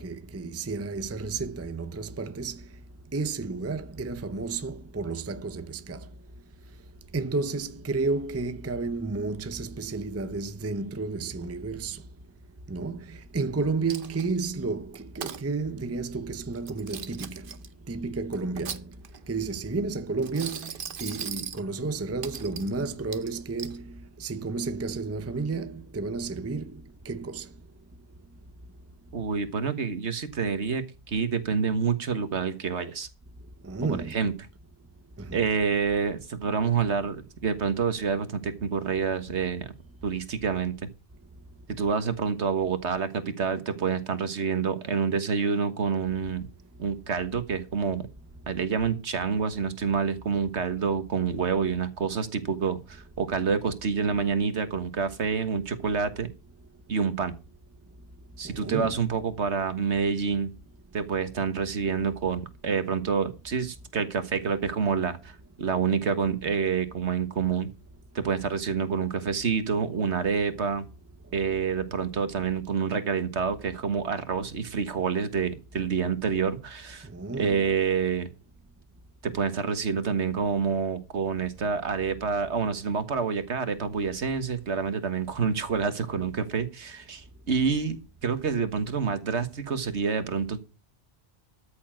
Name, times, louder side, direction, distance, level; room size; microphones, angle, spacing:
voice 1, 0.0-2.7 3.1-6.1 7.1-12.0 12.7-17.5 17.9-18.9 19.3-20.7 21.0-27.5 33.6-34.2 35.2-35.4 58.4-59.0 77.1-77.6, right 3 dB, 15° right, 0.6 m, -32 dB
Coin (dropping), 13.9-14.5 14.9-15.4 16.5-17.7 18.3-19.3 20.2-21.6 22.2-22.7 23.1-23.8, right 7 dB, 50° right, 0.9 m, -38 dB
voice 2, 29.1-33.1 33.8-34.3 35.3-39.7 40.0-40.7 41.8-46.5 46.8-48.1 48.5-56.3 56.9-57.3 58.4-60.5 60.9-65.3 65.6-67.7 68.1-70.8 71.3-77.1 77.4-78.3 79.2-88.0 88.2-90.6, right 5 dB, 70° right, 1.7 m, -27 dB
13.5 x 6.9 x 6.0 m
omnidirectional pair, 1.2 m